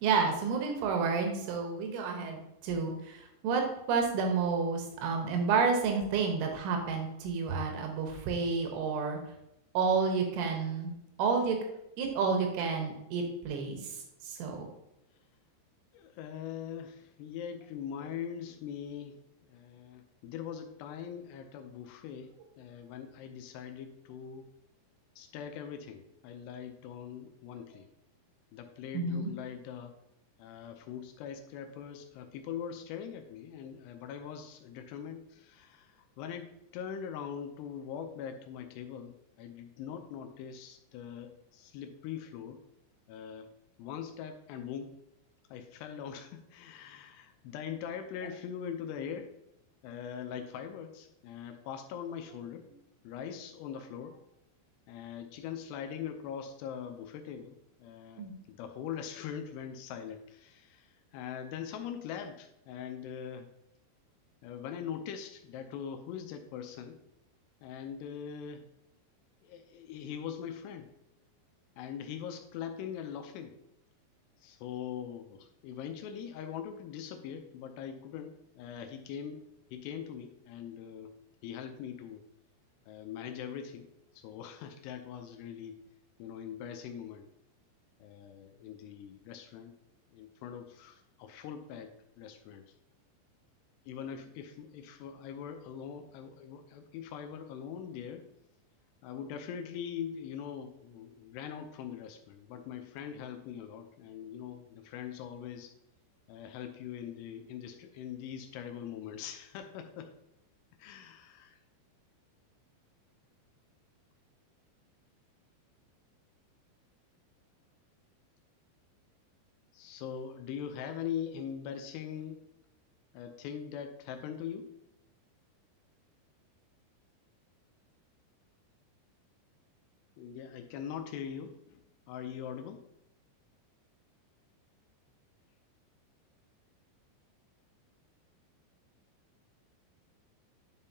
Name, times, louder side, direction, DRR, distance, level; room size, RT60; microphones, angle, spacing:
voice 1, 0.0-3.6 3.9-9.2 9.8-10.9 11.2-11.6 12.0-14.7 28.9-29.3 58.2-58.3, right 5 dB, 90° right, 3 dB, 3.7 m, -30 dB
voice 2, 15.9-19.2 19.5-24.5 25.2-27.9 28.5-29.9 30.4-42.6 43.1-43.5 43.8-45.0 45.5-49.3 49.8-52.7 53.0-54.2 54.9-63.5 64.4-67.0 67.6-68.7 69.4-70.9 71.8-73.6 74.4-79.4 79.7-81.2 81.4-82.3 82.9-83.9 84.1-85.8 86.2-87.3 88.0-89.8 90.1-92.7 93.9-98.3 99.0-105.7 106.3-110.1 110.8-111.6 119.7-122.5 123.1-124.7 130.2-132.8, left 8 dB, 85° left, 6 dB, 2.4 m, -42 dB
10.5 x 5.3 x 2.8 m, 0.86 s
omnidirectional pair, 5.4 m